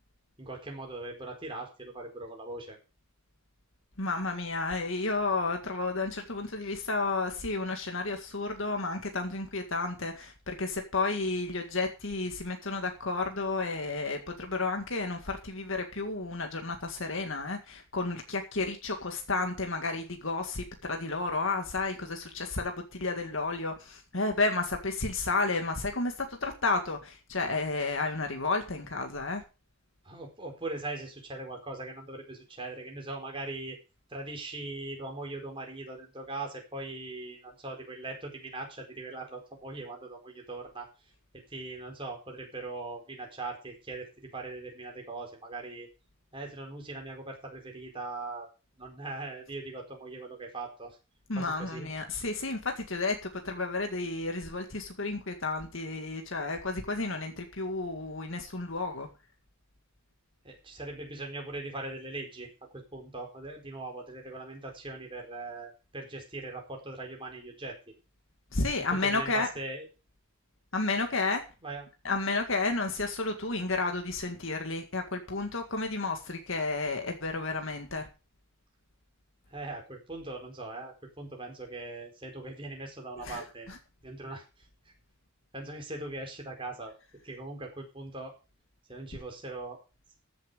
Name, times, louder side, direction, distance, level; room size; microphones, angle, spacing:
voice 1, 0.4-2.8 6.6-6.7 30.0-33.8 34.1-40.9 41.3-45.9 46.3-48.5 48.8-51.0 51.3-51.9 60.4-62.5 62.7-67.8 68.9-69.9 71.6-71.9 79.5-83.7 84.0-84.4 85.5-86.9 87.2-88.3 88.9-89.8, right 2 dB, 25° right, 4.7 m, -40 dB
voice 2, 4.0-29.4 51.3-59.1 68.5-69.5 70.7-71.4 72.0-78.1 83.3-83.8, left 3 dB, 65° left, 2.0 m, -32 dB
14.5 x 7.7 x 5.2 m
head